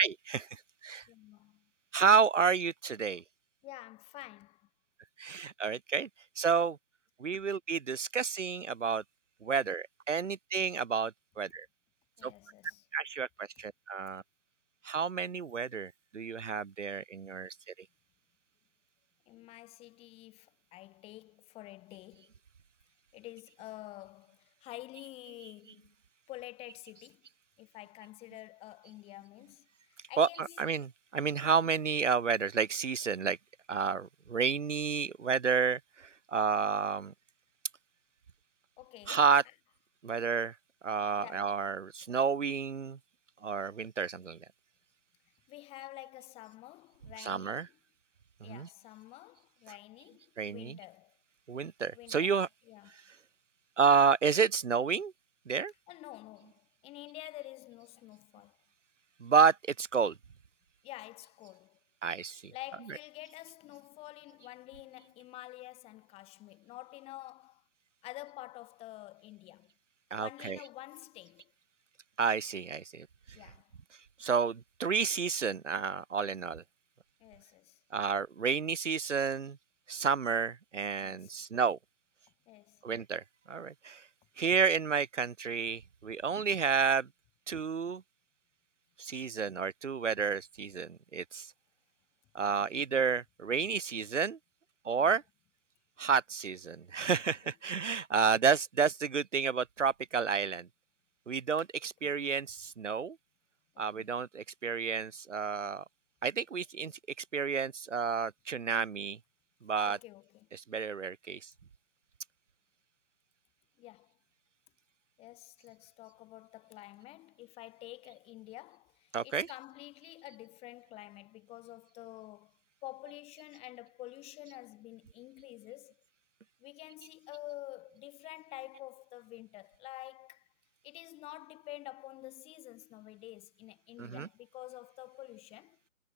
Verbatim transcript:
Hi, how are you today? Yeah, I'm fine. All right, great. So we will be discussing about weather, anything about weather. So Yes, first, let me yes. ask you a question. Uh, how many weather do you have there in your city? In my city, if I take for a day, it is a highly polluted city. If I consider uh, India means, I Well, can. uh, I s- mean, I mean, how many uh, weathers like season, like uh, rainy weather, um, Okay, hot weather, uh, yeah, or snowing, or winter, something like that. we have like a summer, Summer, rainy. Yeah, hmm summer, rainy, rainy, winter, winter. So winter. you Yeah. Uh, is it snowing there? Oh no, no. In India, there is no snowfall. But it's cold. Yeah, it's cold. I see. Like All right. we'll get a snowfall in only in Himalayas and Kashmir, not in a other part of the India. Only in Okay. a one state. I see. I see. Yeah. So three season, uh, all in all. Yes, yes. Uh, rainy season, summer, and Yes. snow, Yes. winter. All right. Here in my country, we only have two season or two weather season. It's uh, either rainy season or hot season. uh, that's that's the good thing about tropical island. We don't experience snow. Uh, we don't experience. Uh, I think we in- experience uh, tsunami, but Okay, okay. it's very rare case. Yeah. Yes, let's talk about the climate. If I take uh, India, it's Okay. completely a different climate because of the population and the pollution has been increases. We can see a different type of the winter. Like it is not depend upon the seasons nowadays in Mm-hmm. India because of the pollution.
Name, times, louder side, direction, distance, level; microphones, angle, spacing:
voice 1, 0.0-1.0 1.9-3.2 5.2-6.1 6.4-6.8 7.2-9.0 9.4-11.7 12.2-12.3 12.9-14.2 14.8-17.5 30.2-33.4 33.7-37.1 39.1-39.4 40.0-40.5 40.8-43.0 43.4-44.4 47.2-47.7 48.4-48.7 49.7-49.8 50.4-50.8 51.5-52.5 53.8-55.1 55.5-55.7 59.2-60.2 62.0-62.5 62.9-63.0 70.1-70.6 72.2-73.1 74.2-76.6 77.9-79.6 79.9-81.8 82.8-84.0 84.4-87.1 87.5-88.0 89.0-91.5 92.3-94.4 94.9-95.2 96.0-100.7 101.3-103.2 103.8-105.8 106.2-106.9 107.2-109.2 109.6-110.0 110.5-111.5 119.1-119.5 134.0-134.3, right 6 dB, 60° right, 1.8 m, -30 dB
voice 2, 1.1-1.6 3.6-4.7 12.2-12.8 19.3-22.3 23.1-25.9 26.3-27.2 27.6-29.7 30.1-30.6 38.8-39.2 41.2-41.7 45.5-47.6 48.4-51.1 51.9-52.4 52.7-52.9 55.9-58.6 60.8-61.8 62.5-67.6 68.0-69.7 70.2-71.5 73.3-73.7 77.2-77.8 81.0-81.4 82.5-82.9 94.9-95.1 102.0-102.1 103.7-104.1 109.8-110.5 113.8-114.2 115.2-126.0 126.6-130.5 130.8-135.8, left 17 dB, 15° left, 2.8 m, -49 dB
figure-of-eight pair, 145°, 40 cm